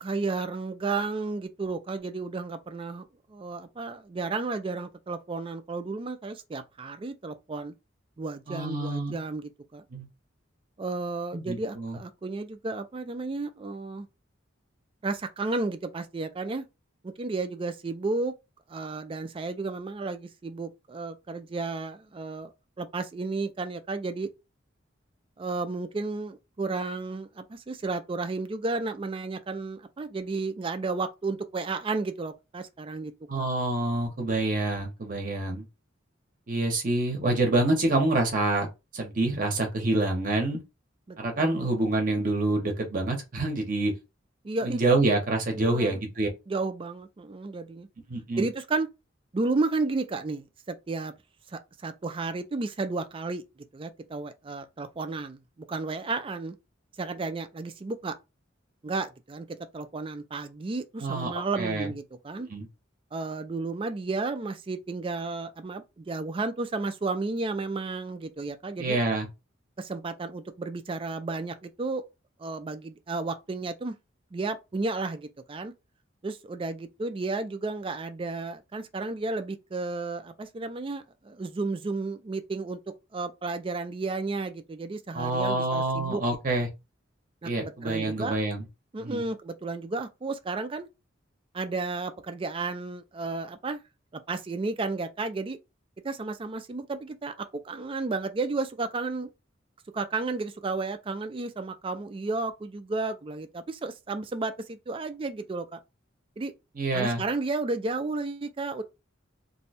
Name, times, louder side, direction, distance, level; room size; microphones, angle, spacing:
voice 1, 0.0-7.7 8.2-9.8 10.8-14.1 15.0-16.6 17.0-18.3 18.7-22.5 22.8-24.3 25.4-33.5 41.1-41.7 44.4-45.0 45.6-46.0 46.5-47.9 48.4-48.9 49.3-51.1 51.5-53.4 53.7-56.6 57.0-58.1 58.8-62.5 63.1-69.0 69.8-72.0 72.4-73.9 74.3-75.7 76.2-82.8 83.1-86.2 86.5-86.6 87.4-88.4 88.9-90.9 91.5-93.8 94.1-95.6 96.0-99.3 99.9-105.8 106.4-106.5 106.9-108.8, right 3 dB, 25° right, 0.4 m, -33 dB
voice 2, 8.5-9.2 9.9-10.1 11.3-12.0 33.3-35.6 36.5-38.7 38.9-40.6 41.2-43.9 44.6-46.3 48.1-48.5 61.0-61.9 62.5-62.7 68.8-69.3 85.1-86.7 87.4-88.6 89.0-89.2 106.8-107.2, right 2 dB, 45° right, 0.8 m, -27 dB
2.7 x 2.1 x 4.0 m
head